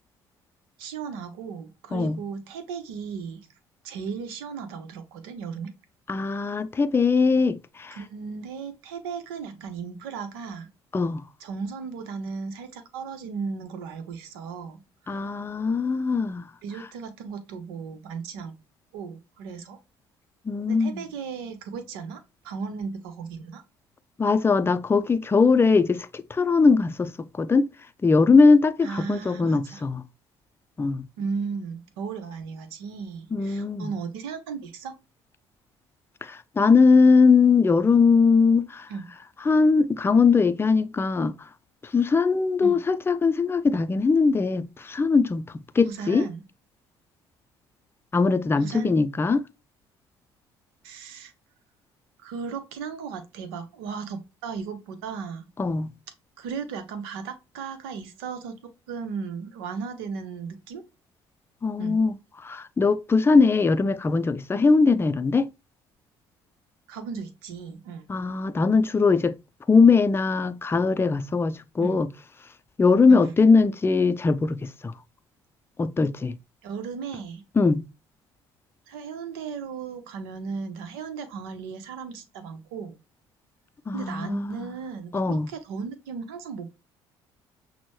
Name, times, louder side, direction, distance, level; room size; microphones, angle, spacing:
voice 1, 0.8-3.5 3.8-5.7 7.9-10.7 11.4-15.3 16.6-18.5 18.9-19.8 20.7-23.6 28.8-29.8 31.2-35.0 38.9-39.1 42.6-42.8 45.9-46.4 48.6-48.9 50.8-51.3 52.2-55.5 56.4-60.8 61.8-62.0 66.9-68.1 71.8-72.0 73.1-73.4 76.6-77.4 78.9-83.0 83.9-86.7, right 5 dB, 80° right, 0.7 m, -36 dB
voice 2, 6.1-8.0 10.9-11.2 15.1-16.4 20.5-21.0 24.2-27.7 28.0-30.0 30.8-31.0 33.3-33.9 36.2-38.9 39.5-41.4 41.9-45.4 45.7-46.3 48.1-49.5 55.6-55.9 61.6-62.1 62.4-65.5 68.1-69.3 69.7-72.1 72.8-74.9 75.8-76.3 77.6-77.8 83.9-84.6 85.1-85.5, left 4 dB, 20° left, 0.4 m, -20 dB
6.0 x 2.0 x 3.1 m
hypercardioid pair, 55°, 12 cm